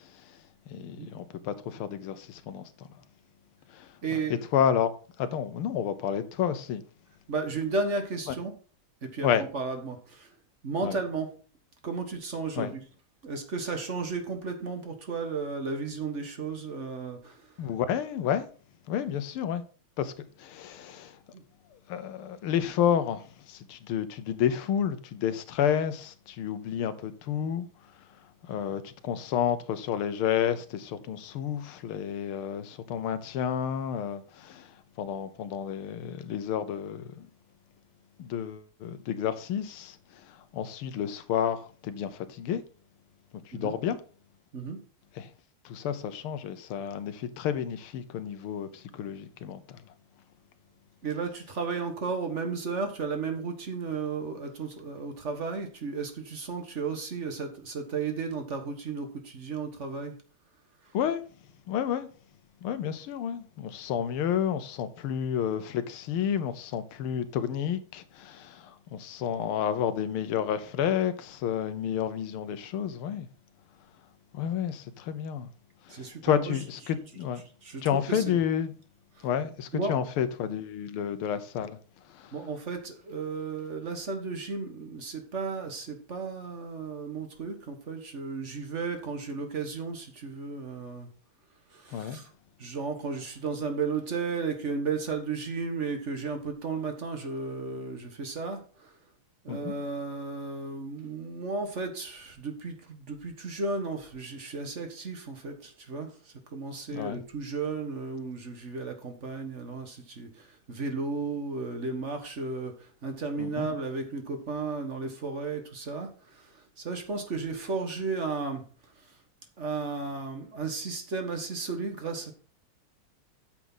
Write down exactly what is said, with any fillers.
Et on peut pas trop faire d'exercice pendant ce temps-là. Et Et toi, alors? Attends, non, on va parler de toi aussi. bah, j'ai une dernière Ouais. question, et puis après on Ouais, parlera de moi. ouais, Mentalement, comment tu te sens ouais. aujourd'hui? Est-ce que ça a changé complètement pour toi la, la vision des choses? euh, Ouais, ouais, ouais, bien sûr, ouais. Parce que euh, l'effort, c'est tu te, tu te défoules, tu déstresses, tu oublies un peu tout, euh, tu te concentres sur les gestes et sur ton souffle et euh, sur ton maintien euh, pendant, pendant les, les heures de, de- d'exercice. Ensuite, le soir, tu es bien fatigué, donc tu dors mhm, bien. mhm. Et tout ça, ça change et ça a un effet très bénéfique au niveau euh, psychologique et mental. Et là, tu travailles encore aux mêmes heures, tu as la même routine euh, à ton- au travail. Tu, est-ce que tu sens que tu as aussi, euh, ça, t- ça t'a aidé dans ta routine au quotidien au travail? Ouais, ouais, ouais, ouais, bien sûr, ouais. On se sent mieux, on se sent plus euh, flexible, on se sent plus tonique, on se sent avoir des meilleurs réflexes, euh, une meilleure vision des choses, ouais. Ouais, ouais, c'est très bien. C'est super. Toi, Moi, tu, je, ce que, je- ouais, je tu en trouve que fais c'est. du, ouais, est-ce que tu en Moi, fais, toi, du, de, de la salle? bon, en fait, euh, la salle de gym, c'est pas, c'est pas euh, mon truc. En fait, je- j'y vais quand j'ai l'occasion, si tu veux. euh, Ouais, Genre, quand je suis dans un bel hôtel et qu'il y a une belle salle de gym et que j'ai un peu de temps le matin, je, je fais ça. mhm, Euh, Moi, en fait, depuis, tout- depuis tout jeune, en f- je je suis assez actif, en fait, tu vois. Ça a commencé euh, ouais, tout jeune, euh, où je vivais à la campagne. Alors, c'était vélo, euh, les marches euh, mhm, interminables avec mes copains dans les forêts, tout ça. Ça, je pense que j'ai forgé un, un, un système assez solide grâce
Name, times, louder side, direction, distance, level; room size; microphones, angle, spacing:
voice 1, 0.0-0.4 0.7-2.9 3.7-4.0 4.3-4.9 5.2-6.8 9.2-9.4 10.8-11.0 12.6-12.7 17.6-18.5 18.9-19.6 20.0-21.2 21.7-27.7 28.4-37.3 38.2-42.6 43.5-44.0 45.2-45.3 45.7-49.8 60.9-61.2 61.7-62.1 62.6-73.3 74.3-75.5 75.9-77.4 77.8-78.7 79.2-81.8 82.1-82.4 91.9-92.2 99.5-99.7 106.9-107.2 113.4-113.7, left 9 dB, 80° left, 1.7 m, -30 dB
voice 2, 0.8-1.1 4.0-4.3 7.3-8.5 9.0-10.3 10.6-11.3 11.8-12.8 13.2-17.7 21.3-21.4 43.5-43.7 44.5-44.8 51.0-60.2 75.9-76.6 77.6-78.4 79.2-79.3 79.7-80.0 82.3-91.1 91.7-92.3 92.6-99.0 99.4-118.6 119.0-119.2 119.6-122.3, right 4 dB, 40° right, 1.4 m, -34 dB
9.0 x 7.2 x 3.9 m
omnidirectional pair, 2.4 m